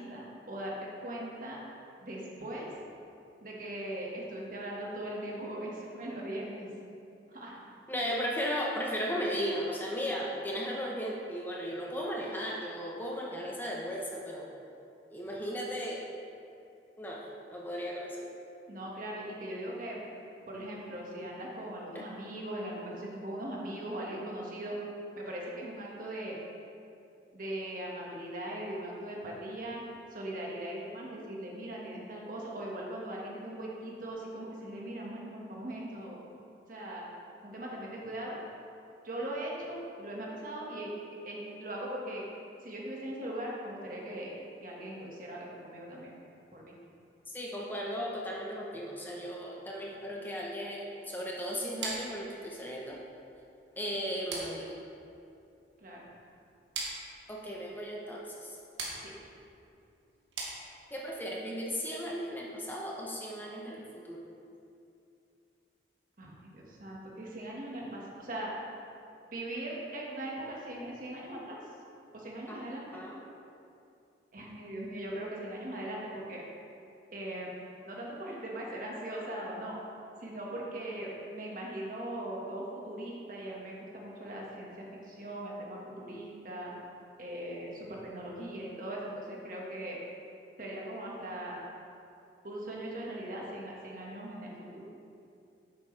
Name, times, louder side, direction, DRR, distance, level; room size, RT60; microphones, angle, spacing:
voice 1, 0.0-1.6 2.0-2.7 3.4-6.7 7.3-7.6 18.7-20.0 20.5-24.8 25.1-26.4 27.3-29.8 30.1-36.3 36.7-37.0 37.4-38.3 39.0-40.9 41.2-42.2 42.6-44.3 44.6-46.1 46.5-46.7 55.8-56.0 59.0-59.1 66.2-68.5 69.3-71.6 72.1-73.1 74.3-76.4 77.1-77.5 77.9-79.8 80.2-84.7 85.0-86.7 87.2-90.0 90.6-91.6 92.4-94.8, right 1 dB, 50° right, -3 dB, 1.5 m, -40 dB
voice 2, 7.9-14.5 15.1-16.0 17.0-18.3 47.3-53.0 53.8-54.8 57.3-58.6 60.9-64.2 72.5-72.6 72.9-73.2, equal, 10° left, -3 dB, 0.8 m, -36 dB
sound 1, 51.8-61.1, right 3 dB, 90° right, 1.8 m, -43 dB
9.4 x 7.7 x 3.3 m, 2.6 s
head